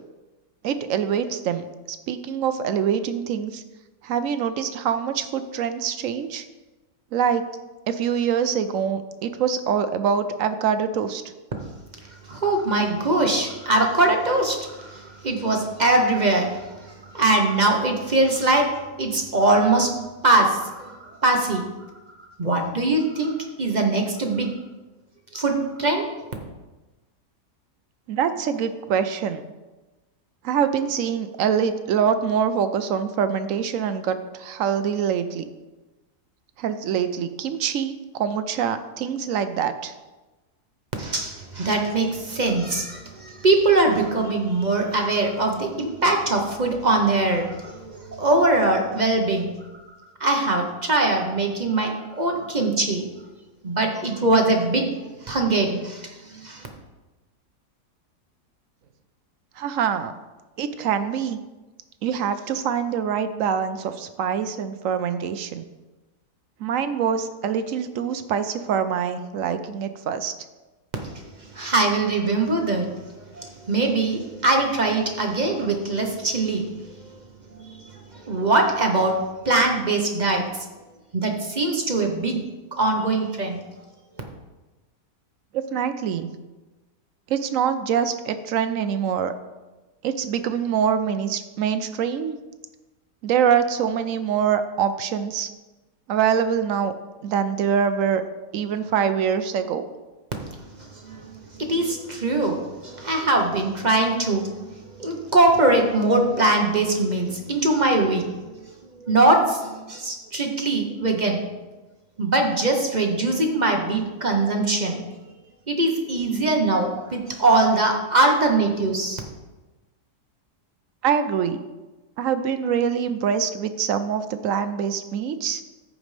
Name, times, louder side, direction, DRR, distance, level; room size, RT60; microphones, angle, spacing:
voice 1, 0.6-3.6 4.0-6.5 7.1-7.4 7.9-11.2 28.1-29.4 30.4-35.4 36.6-39.9 59.6-60.1 60.6-61.4 62.0-65.6 66.6-70.3 85.5-86.3 87.3-89.3 90.0-92.4 93.2-95.5 96.1-96.9 97.2-98.2 98.5-99.8 121.0-121.6 122.2-125.6, right 7 dB, 70° right, 10 dB, 0.8 m, -24 dB
voice 2, 12.0-18.7 19.0-19.9 20.2-21.6 22.4-24.5 25.3-26.0 41.0-49.5 50.2-53.1 53.6-54.8 55.2-56.7 71.0-71.1 71.5-72.9 73.3-76.7 77.5-79.2 79.4-80.5 81.1-82.4 82.8-83.6 100.8-108.7 108.9-111.4 112.2-115.2 115.7-119.2, right 2 dB, 35° right, 2 dB, 0.9 m, -22 dB
14.0 x 5.1 x 3.3 m, 1.1 s
omnidirectional pair, 1.7 m